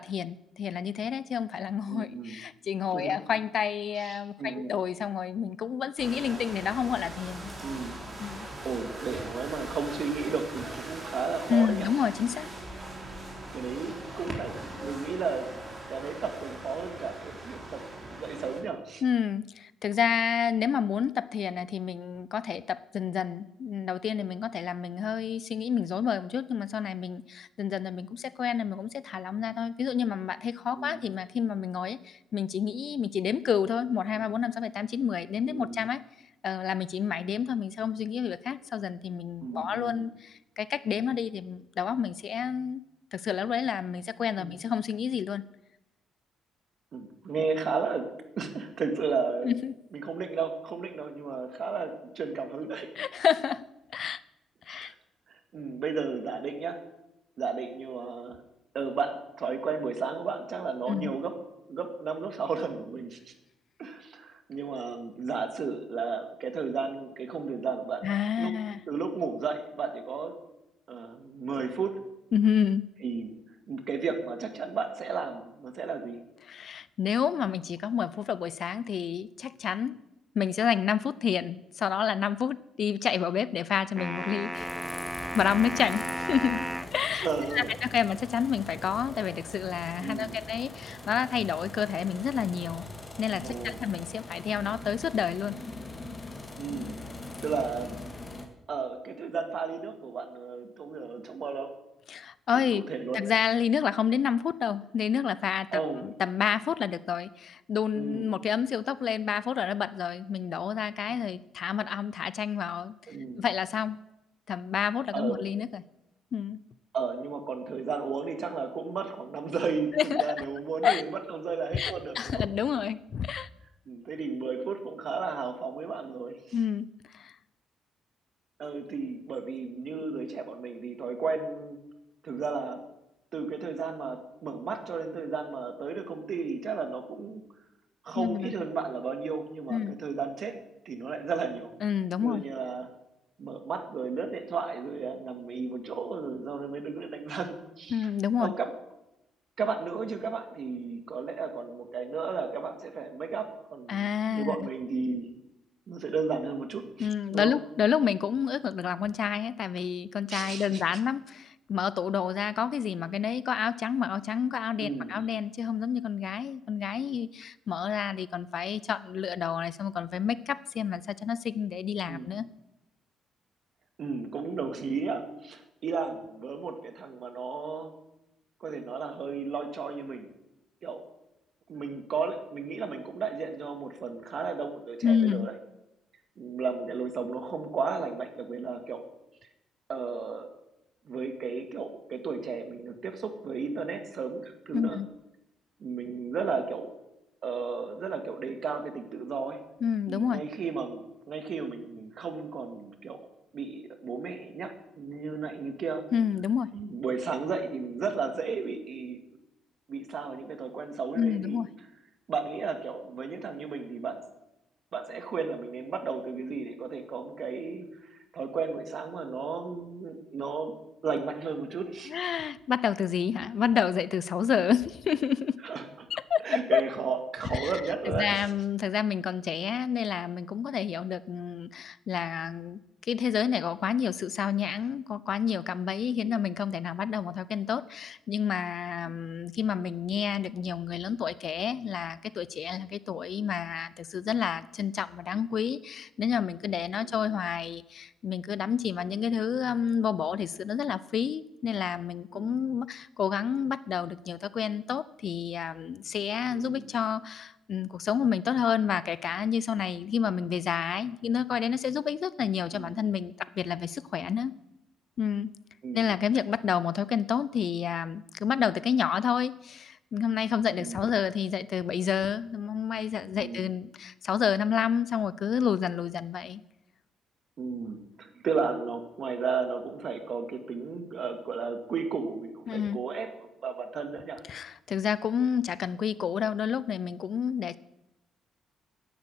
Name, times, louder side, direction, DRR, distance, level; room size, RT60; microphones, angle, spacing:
voice 1, 0.0-7.5 8.2-8.5 11.5-12.5 19.0-36.0 36.4-42.8 43.1-45.4 49.4-49.7 53.0-53.6 53.9-54.2 54.7-54.9 60.9-61.1 68.0-68.8 72.3-72.9 76.5-80.0 80.3-84.7 85.3-86.6 86.9-92.9 93.2-95.6 102.1-102.8 103.1-114.0 114.5-115.8 116.3-116.6 119.9-120.4 120.8-121.0 121.7-123.5 126.5-126.9 127.1-127.3 138.2-138.5 139.7-139.9 141.8-142.4 147.9-148.5 153.9-154.6 157.0-172.5 185.0-185.5 194.7-195.1 199.8-200.4 206.1-206.7 211.2-211.7 222.1-225.6 226.1-226.8 227.5-227.7 228.1-232.8 233.1-264.5 265.2-265.5 265.9-276.6 282.7-283.0 284.5-287.8, left 8 dB, 60° left, 18 dB, 0.5 m, -29 dB
voice 2, 1.9-2.4 2.9-3.2 3.9-4.7 7.6-8.0 8.4-11.9 13.5-15.5 15.9-19.0 30.7-31.0 34.1-34.2 35.5-35.8 39.4-40.1 44.4-44.5 46.9-48.1 48.4-49.5 49.9-52.9 54.7-54.9 55.3-56.8 57.4-58.4 58.7-61.3 61.7-63.3 63.8-68.1 68.4-68.6 68.9-70.4 70.9-72.0 73.0-73.4 73.7-76.2 87.1-87.7 90.0-90.4 93.4-93.8 96.6-97.0 97.4-98.0 98.7-101.7 102.5-103.2 105.7-106.0 108.0-108.3 111.1-111.2 113.1-113.4 115.1-115.5 116.9-122.5 123.9-126.6 128.6-131.8 132.2-132.8 133.3-137.4 138.0-140.6 140.9-141.7 142.2-142.9 143.4-148.1 148.4-148.7 149.6-155.3 155.9-157.5 160.3-160.8 164.8-165.1 172.1-172.3 174.0-177.9 178.6-180.3 180.8-181.0 181.7-185.5 186.4-189.0 189.9-190.5 191.1-195.0 195.8-196.9 197.4-199.6 200.1-203.2 203.5-206.0 206.7-209.2 209.9-211.6 212.3-214.2 214.9-220.7 221.0-222.1 224.5-224.7 225.6-226.1 226.4-228.5 236.2-236.4 239.1-239.2 247.0-247.1 252.3-252.5 256.5-256.9 262.7-263.0 265.8-266.1 270.8-271.0 273.4-273.7 277.6-283.3 283.6-284.4, right 5 dB, 55° right, 7 dB, 2.0 m, -34 dB
sound 1, 6.0-18.6, right 2 dB, 30° right, 3.9 m, -41 dB
sound 2, 84.0-87.0, equal, 5° right, 0.7 m, -34 dB
sound 3, 84.5-98.5, left 2 dB, 25° left, 2.2 m, -42 dB
11.0 x 8.3 x 9.7 m, 0.90 s
cardioid pair, 90°, 0 cm